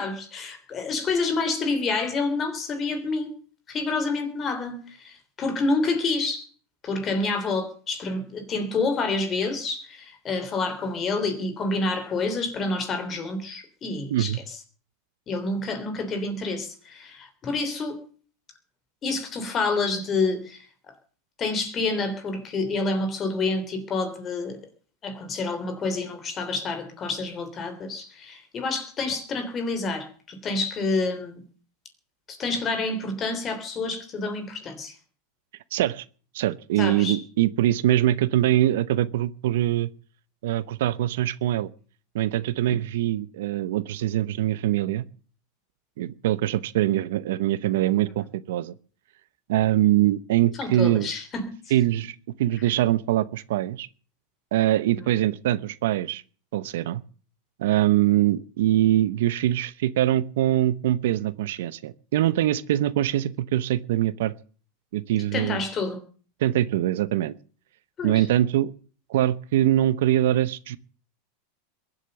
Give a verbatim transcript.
sabes? As coisas mais triviais ele não sabia de mim, rigorosamente nada, porque nunca quis, porque a minha avó tentou várias vezes uh, falar com ele e combinar coisas para nós estarmos juntos e uhum. esquece, ele nunca, nunca teve interesse. Por isso, isso que tu falas de tens pena porque ele é uma pessoa doente e pode acontecer alguma coisa e não gostava de estar de costas voltadas, eu acho que tens de te tranquilizar, tu tens que, tu tens que dar a importância a pessoas que te dão importância. Certo, certo, e, e por isso mesmo é que eu também acabei por, por uh, cortar relações com ele. No entanto, eu também vi uh, outros exemplos na minha família, pelo que eu estou a perceber, a minha, a minha família é muito conflituosa, um, em São que filhos, filhos deixaram de falar com os pais, uh, e depois, entretanto, os pais faleceram, um, e, e os filhos ficaram com, com peso na consciência. Eu não tenho esse peso na consciência porque eu sei que da minha parte eu tive... Tentaste tudo. Tentei tudo, exatamente. Pois. No entanto, claro que não queria dar esses...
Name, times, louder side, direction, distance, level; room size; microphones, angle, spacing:
voice 1, 0.0-3.3 3.7-6.5 6.8-14.6 15.3-18.0 19.0-20.9 21.4-24.6 25.0-31.4 32.3-35.0 36.8-37.2 50.6-51.4 55.0-55.1 65.3-66.0 68.0-68.3, left 3 dB, 20° left, 3.2 m, -28 dB
voice 2, 35.7-36.0 36.3-39.9 40.4-41.7 42.1-45.0 46.0-48.7 49.5-51.1 51.7-53.9 54.5-56.2 56.5-57.0 57.6-64.3 64.9-65.6 66.4-67.3 68.0-68.7 69.1-70.8, right 13 dB, 70° right, 0.8 m, -23 dB
22.0 x 8.2 x 6.8 m
supercardioid pair, 170°, 0 cm